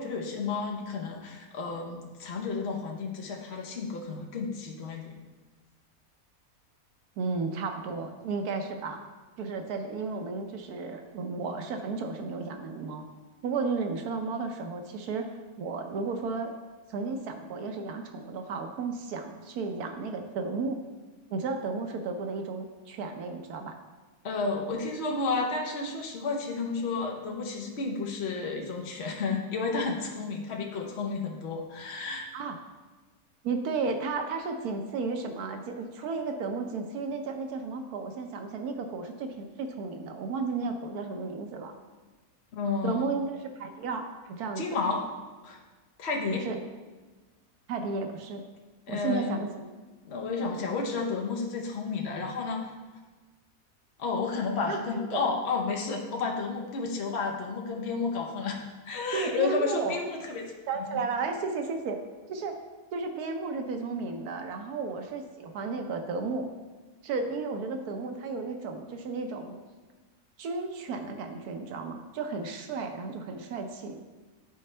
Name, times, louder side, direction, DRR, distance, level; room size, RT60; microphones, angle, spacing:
voice 1, 0.0-5.2 24.2-32.3 42.5-43.1 44.6-45.1 45.4-45.6 46.0-46.5 48.9-49.4 50.0-52.7 54.0-60.5 60.9-61.0, left 4 dB, 50° left, 1 dB, 1.1 m, -31 dB
voice 2, 7.2-9.0 9.4-13.0 13.4-15.3 15.6-16.5 16.9-20.8 21.3-23.8 32.3-32.6 33.4-41.7 42.8-44.6 46.4-46.6 47.7-48.5 48.9-49.6 54.7-54.8 55.1-55.2 59.1-60.0 60.7-62.0 62.3-62.6 62.9-66.5 67.0-69.6 70.4-74.0, right 4 dB, 80° right, 5 dB, 1.2 m, -33 dB
10.5 x 4.3 x 3.3 m, 1.3 s
omnidirectional pair, 1.6 m